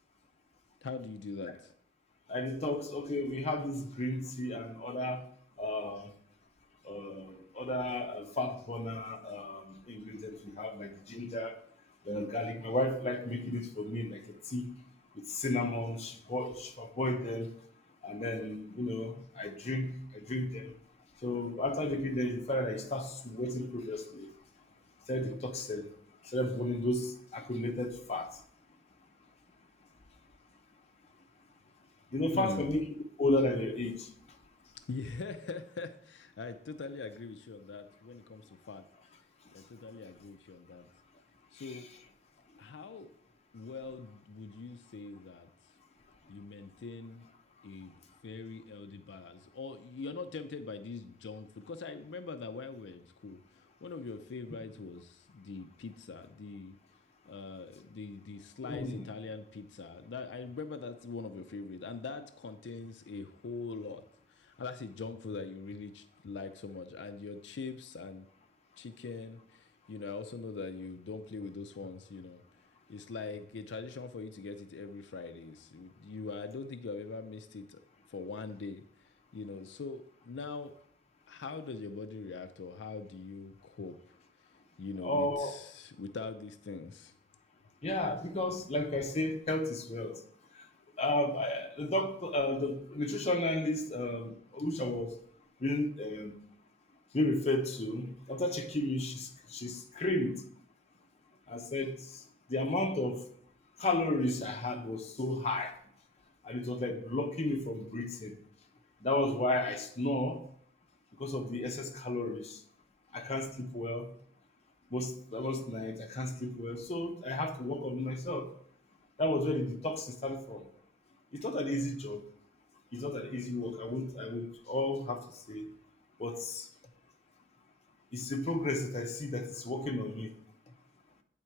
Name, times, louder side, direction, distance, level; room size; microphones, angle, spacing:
voice 1, 0.8-1.7 32.3-32.7 34.9-38.9 39.5-40.9 41.5-41.9 42.6-43.1 43.5-45.5 46.3-47.3 47.6-48.0 48.2-56.7 57.3-64.0 64.3-68.3 68.8-72.4 72.9-77.8 78.1-80.7 81.3-84.2 84.8-87.1, left 4 dB, 85° left, 0.4 m, -43 dB
voice 2, 2.3-5.2 5.6-6.1 6.8-11.5 12.0-14.7 15.1-17.5 18.0-20.7 21.2-24.3 25.1-25.9 26.2-28.3 32.1-32.8 33.2-34.1 41.6-41.8 58.7-59.0 85.0-85.5 87.8-90.2 91.0-95.1 95.6-96.3 97.1-100.4 101.5-102.2 102.5-103.3 103.8-105.8 106.4-108.4 109.0-110.4 111.2-112.6 113.1-114.1 114.9-118.5 119.2-120.6 121.3-122.2 122.9-125.7 126.2-126.7 128.1-130.3, left 1 dB, 35° left, 0.7 m, -33 dB
8.7 x 3.6 x 4.5 m
head